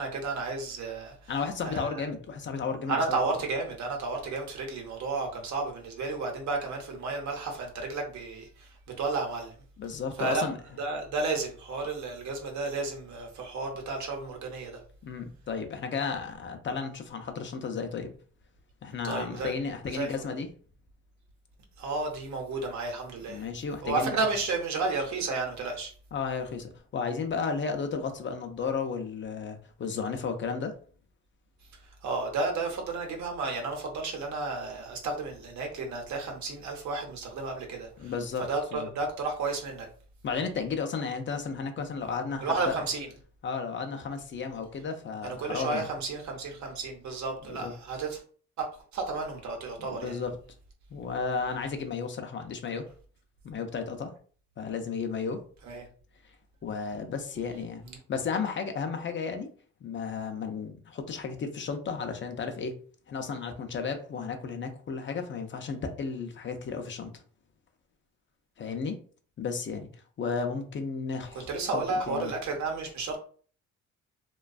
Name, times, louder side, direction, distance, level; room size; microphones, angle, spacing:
voice 1, 0.0-1.3 1.6-2.0 2.9-8.7 9.0-9.5 10.2-10.5 10.8-14.8 19.0-19.5 19.9-20.1 21.8-23.5 23.8-25.9 32.0-38.1 38.5-39.9 42.4-43.1 45.2-48.2 48.6-50.2 55.6-55.9 57.8-58.0 71.5-73.2, right 3 dB, 70° right, 0.8 m, -32 dB
voice 2, 1.3-3.2 9.8-10.6 15.0-18.1 18.8-20.5 23.3-24.2 26.1-30.7 38.0-38.9 40.2-42.8 43.4-45.9 47.5-47.7 49.8-50.4 50.9-52.8 53.4-54.1 54.6-55.4 56.6-57.8 58.1-59.5 59.8-62.7 63.1-67.1 68.6-69.0 69.4-69.9 70.2-72.3, left 5 dB, 40° left, 0.4 m, -33 dB
2.4 x 2.2 x 2.3 m
cardioid pair, 90°, 30 cm